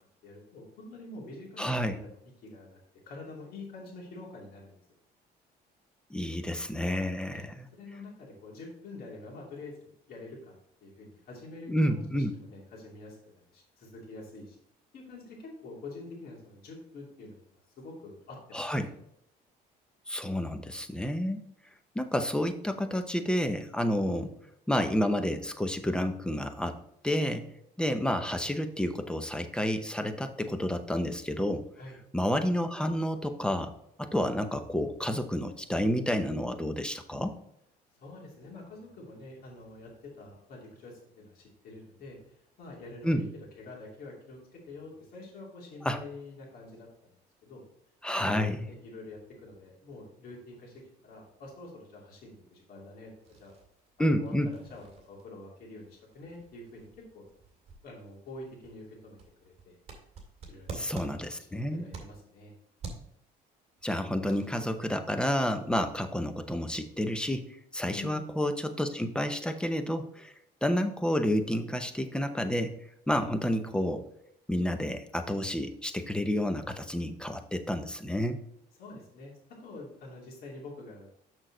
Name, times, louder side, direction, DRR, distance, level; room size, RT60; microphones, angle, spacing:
voice 1, 0.2-2.8 3.1-4.8 7.3-10.5 10.8-14.6 14.9-17.4 17.8-18.9 24.1-24.3 31.8-32.0 37.9-47.2 47.4-47.6 48.1-53.5 54.0-57.2 57.8-59.7 60.5-61.1 61.5-62.5 67.9-68.2 78.8-81.1, left 2 dB, 65° left, -2 dB, 2.7 m, -47 dB
voice 2, 1.6-1.9 6.1-7.7 11.7-12.3 18.5-18.9 20.1-21.4 21.9-24.3 24.7-27.5 27.8-31.6 32.1-33.7 34.0-37.3 43.0-43.3 45.8-46.0 48.0-48.6 54.0-54.5 60.7-61.9 63.8-70.3 70.6-72.8 73.1-74.0 74.5-78.4, equal, 5° left, 8 dB, 0.8 m, -30 dB
sound 1, 53.2-62.4 62.8-63.2 63.8-65.0, right 4 dB, 40° right, 2.3 m, -48 dB
6.4 x 6.3 x 3.9 m, 0.75 s
cardioid pair, 110°, 17 cm